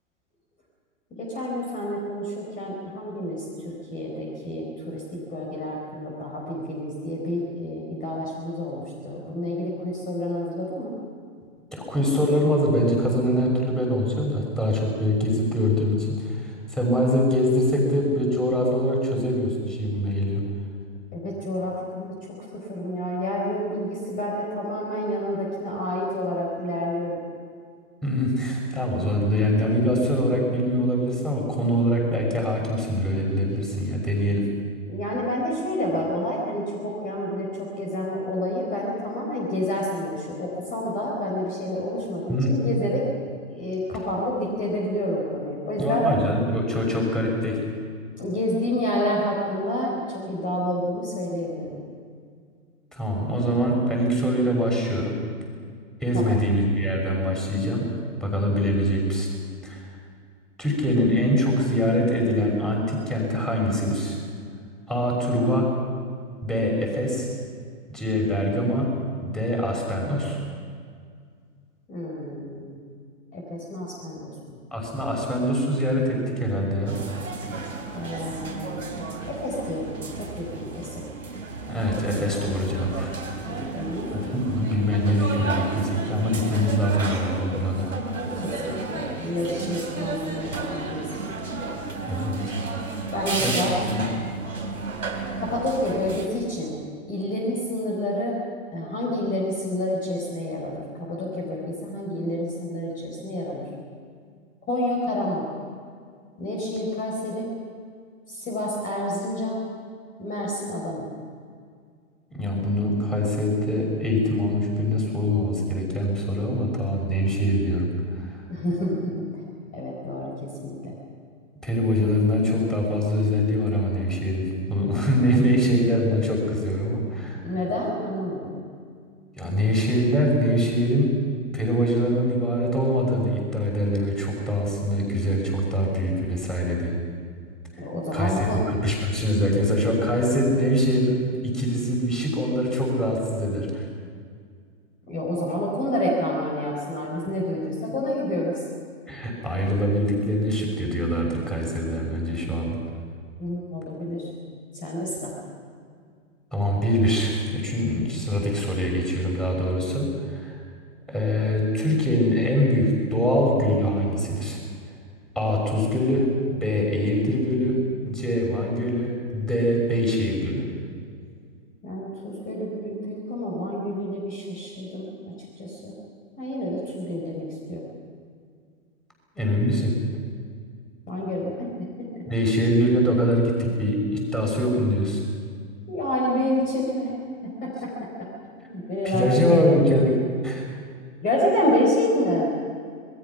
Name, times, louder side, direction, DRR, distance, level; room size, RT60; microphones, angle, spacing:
voice 1, 1.2-10.9 21.1-22.2 22.7-27.2 34.9-43.1 43.5-46.2 48.2-51.8 56.1-56.3 71.9-72.8 73.3-74.6 77.9-81.0 83.4-84.1 88.2-91.1 93.1-93.8 95.4-96.8 97.1-98.4 98.7-103.7 104.7-105.4 106.4-107.5 108.3-109.7 110.2-111.0 118.5-119.3 119.7-120.9 127.4-128.5 137.8-138.6 145.1-148.6 153.4-155.3 171.8-175.1 175.6-175.9 176.4-177.9 181.1-181.7 182.0-182.1 185.9-187.2 187.6-188.3 188.7-189.7 191.2-192.5, left 1 dB, 20° left, -2 dB, 4.7 m, -28 dB
voice 2, 11.7-20.4 28.0-34.5 42.3-42.5 45.8-47.6 52.9-55.2 56.0-57.9 58.2-59.3 59.6-59.8 60.6-64.2 64.9-65.7 66.4-67.3 67.9-68.9 69.2-70.4 74.7-77.0 81.7-83.1 84.1-87.9 92.1-92.6 93.4-93.6 93.9-94.0 112.3-118.4 121.6-127.4 129.4-131.1 131.5-137.0 138.1-143.8 149.1-152.8 156.5-160.6 161.1-164.6 165.3-170.6 179.3-179.9 182.3-185.2 189.0-190.1 190.4-190.6, equal, ahead, -2 dB, 6.0 m, -23 dB
sound 1, 76.9-96.2, right 3 dB, 90° right, 3.8 m, -33 dB
27.0 x 21.0 x 5.9 m, 2.1 s
hypercardioid pair, 120°, 41 cm